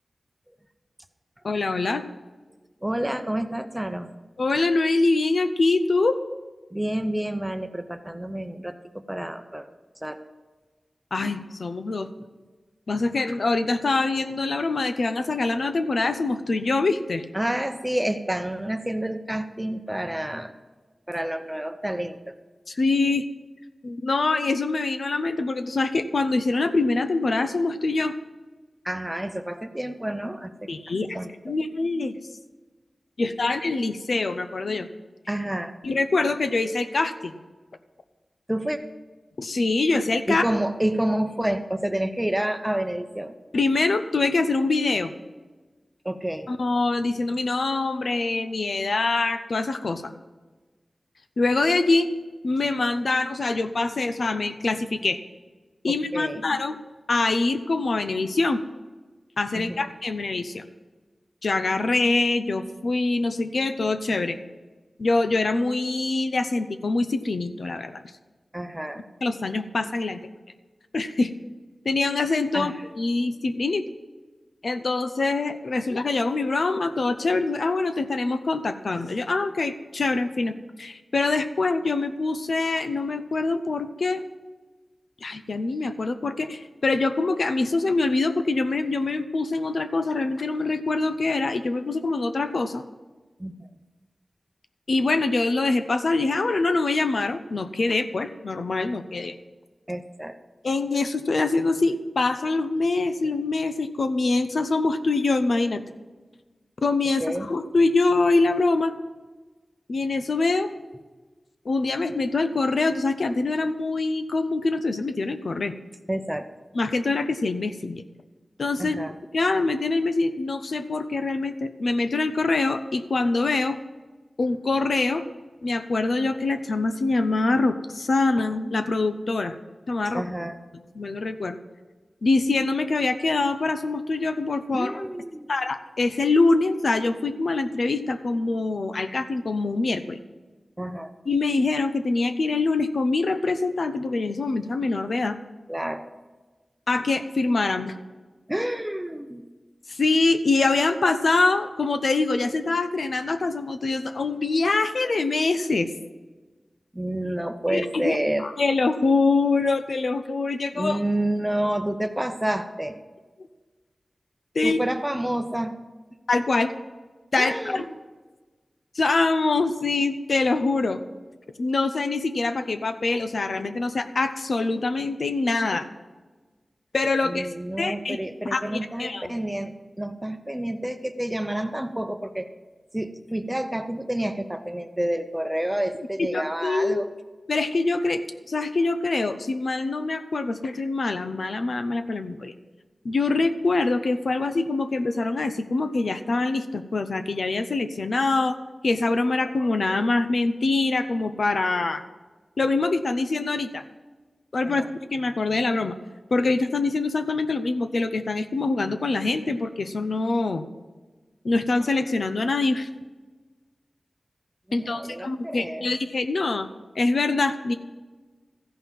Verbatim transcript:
Hola, hola. Hola, ¿cómo estás, Charo? Hola, Noeli, bien aquí, ¿tú? Bien, bien, vale, preparándome un ratico para, para usar. Ay, somos dos. Pasa que ahorita estaba viendo la broma de que van a sacar la nueva temporada de Somos tú y yo, ¿viste? Ah, sí, están haciendo el casting para, para los nuevos talentos. Sí. No, y eso me vino a la mente porque tú sabes que cuando hicieron la primera temporada de Somos tú y yo, Ajá, eso fue hace tiempo, ¿no? ¿Hace, sí, hace hace cuánto? años. Yo estaba en el liceo, me acuerdo yo. Ajá, Y recuerdo que yo hice el casting. tú fuiste. Sí, yo hice el ¿Y casting. cómo, y cómo fue? O sea, tienes que ir a, a Benedición. Primero tuve que hacer un video, Ok, como diciendo mi nombre, mi edad, todas esas cosas. Luego de allí me mandaron, o sea, yo pasé, o sea, me clasifiqué y me ok. mandaron a ir como a Venevisión, a hacer el Ujú. casting en Venevisión. Yo agarré, yo fui, no sé qué, todo chévere. Yo, yo era muy de acentico, muy cifrinito, la verdad. Ajá, Los años pasan y la gente tenía un acento ajá, y cifrinito. Entonces, resulta que yo hago mi broma, todo chévere. Ah, bueno, te estaremos contactando. Yo, ah, ok, chévere, en fin. Pero después yo me puse, no me acuerdo por qué, ay, ya ni me acuerdo por qué, pero yo como que a mí eso se me olvidó porque yo me, yo me puse en otra cosa, realmente no me recuerdo qué era, y yo me puse como en otra cosa. ujú, Y bueno, yo lo dejé pasar y dije, ah, bueno, no, no me llamaron, no quedé, pues, normal, no quedé. exacto. En eso estoy haciendo así, pasan los meses, los meses, comienza Somos tú y yo, imagínate. Comienza Ok. Somos tú y yo y la broma, y en eso veo, un día me meto al correo, tú sabes que antes no era muy común que no estuviese metido en el correo, Exacto. más que todo era que sí el Messenger. Entonces, Ajá. ya me metí en el Messenger, no sé por qué realmente, me meto en el correo y cuando veo un correo, me acuerdo yo que la chama se llamaba Roxana, la productora, se llamaba Roxana, Ajá. me lo recuerdo, diciéndome que había quedado para Somos tú y yo, que por favor me presentara ese lunes, o sea, yo fui como a la entrevista, como al casting, como un miércoles. Ajá. Y me dijeron que tenía que ir el lunes con mi representante, porque yo en ese momento era menor de edad, Claro. a que firmaran. Sí, y habían pasado, como te digo, ya se estaba estrenando hasta Somos tú y yo, un viaje de meses. No puede ser. Te lo juro, te lo juro. Yo como, No, tú te pasaste. Tú te- fueras famosa. tal cual, tal cual. Chamo, sí, te lo juro. No sé ni siquiera para qué papel, o sea, realmente no sé absolutamente nada. Pero lo que sí No, sé es pero, que pero es que no había estás quedado. pendiente, no estás pendiente de que te llamaran tampoco, porque si fuiste al casting, tú tenías que estar pendiente del correo a ver si te llegaba algo. Pero es que yo creo, ¿sabes qué yo creo? Si mal no me acuerdo, es que estoy mala, mala, mala, mala para la memoria. Yo recuerdo que fue algo así como que empezaron a decir como que ya estaban listos, pues, o sea, que ya habían seleccionado, que esa broma era como nada más mentira, como para... Lo mismo que están diciendo ahorita. Por por eso Ajá. es que me acordé de la broma. Porque ahorita están diciendo exactamente lo mismo, que lo que están es como jugando con la gente, porque eso no, no están seleccionando a nadie. No, Entonces, yo no como que yo creo. dije, no, es verdad.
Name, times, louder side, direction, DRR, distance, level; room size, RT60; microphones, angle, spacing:
voice 1, 1.4-2.0 4.4-6.2 11.1-12.1 12.9-17.2 22.7-23.3 23.8-28.1 30.7-31.2 31.4-32.2 33.2-34.9 35.8-37.4 39.4-40.4 43.5-45.1 46.5-50.1 51.4-52.1 52.4-55.2 55.8-56.8 57.1-58.6 59.4-60.6 61.4-64.4 65.0-68.0 69.2-70.2 70.9-71.3 71.8-73.8 74.6-84.2 85.2-92.8 94.9-99.4 100.6-105.8 106.8-107.2 107.5-108.9 109.9-110.7 111.7-115.7 116.8-118.0 118.6-119.0 119.3-123.8 124.4-125.2 125.6-129.6 129.9-130.2 131.0-131.6 132.2-134.9 135.5-140.2 141.3-145.4 146.9-148.0 149.9-155.9 157.7-158.2 158.4-161.0 164.5-164.8 166.3-166.7 167.3-167.8 168.9-171.0 171.6-175.9 176.9-177.5 177.8-178.2 178.5-178.6 179.0-179.3 186.3-187.0 187.5-192.5 193.0-198.6 198.8-202.0 202.6-203.8 204.5-204.9 205.1-205.9 206.3-210.6 211.4-212.9 214.7-216.7 217.0-217.7, left 3 dB, 75° left, 9 dB, 0.6 m, -24 dB
voice 2, 2.8-4.1 6.7-9.7 10.0-10.2 17.3-20.5 21.1-22.3 28.8-30.7 31.1-31.6 35.3-35.7 38.5-38.8 40.3-43.3 46.0-46.5 55.9-56.5 59.5-59.9 68.5-69.1 72.5-72.9 93.4-93.7 99.9-100.4 107.2-107.5 116.1-116.5 118.8-119.1 130.1-130.6 134.7-135.5 140.8-141.1 145.7-146.0 148.5-149.4 156.9-158.5 160.7-163.0 164.6-165.8 167.4-168.0 177.2-182.5 182.9-187.1 204.6-204.9 214.7-216.0, right 1 dB, 10° right, 8 dB, 0.7 m, -29 dB
14.0 x 5.5 x 6.0 m, 1.3 s
wide cardioid pair, 75°, 0 cm